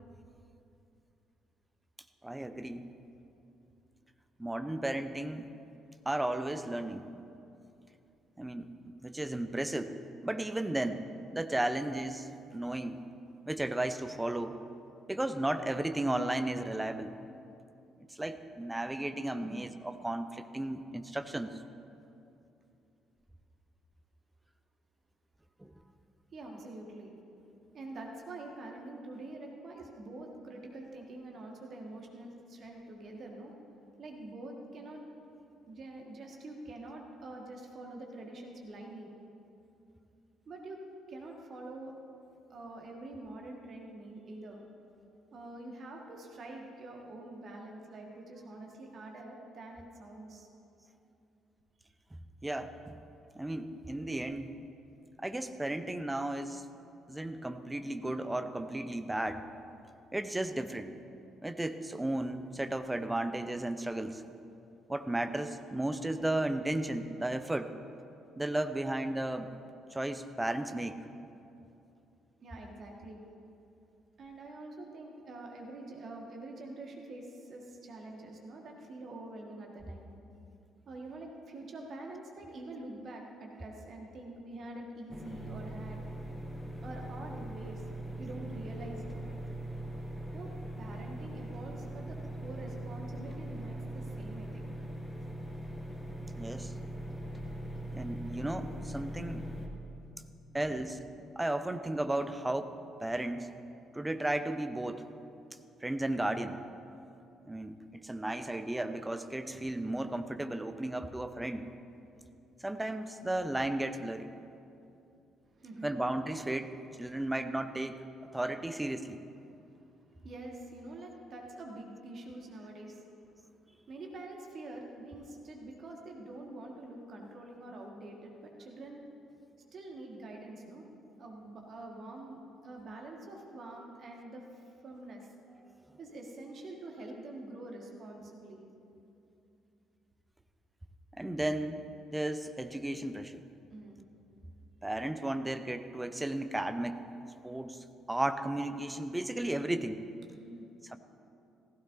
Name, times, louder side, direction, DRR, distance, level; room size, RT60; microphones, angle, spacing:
voice 1, 2.2-2.9 4.4-5.5 6.1-7.1 8.4-10.0 10.2-13.1 13.5-14.6 15.1-17.2 18.1-21.6 25.6-25.7 52.4-53.0 53.3-54.5 55.2-56.6 57.1-59.5 60.1-60.9 61.4-64.2 64.9-67.7 68.4-69.5 69.9-71.1 96.4-96.7 97.9-99.5 100.5-101.0 101.4-102.7 103.0-103.5 103.9-105.0 105.8-106.6 107.5-111.7 112.6-114.3 115.8-118.1 118.3-119.2 141.2-141.8 142.1-143.4 144.8-147.0 147.4-150.0 150.9-151.0, right 1 dB, 10° right, 9 dB, 0.7 m, -34 dB
voice 2, 19.4-19.7 26.3-27.1 27.7-33.5 34.0-35.0 35.7-39.1 40.5-40.8 41.1-41.9 42.5-44.6 45.3-50.5 72.4-73.2 74.2-80.0 80.9-86.0 86.8-87.8 88.2-89.3 90.3-90.5 90.8-94.7 115.5-116.0 120.0-123.0 123.9-129.0 129.7-130.9 131.2-135.3 136.0-138.6 143.7-144.0 150.4-150.7, right 2 dB, 45° right, 1 dB, 1.7 m, -46 dB
sound 1, 85.1-99.7, right 1 dB, 5° left, 1.4 m, -41 dB
16.0 x 15.0 x 2.7 m, 2.7 s
figure-of-eight pair, 45°, 0 cm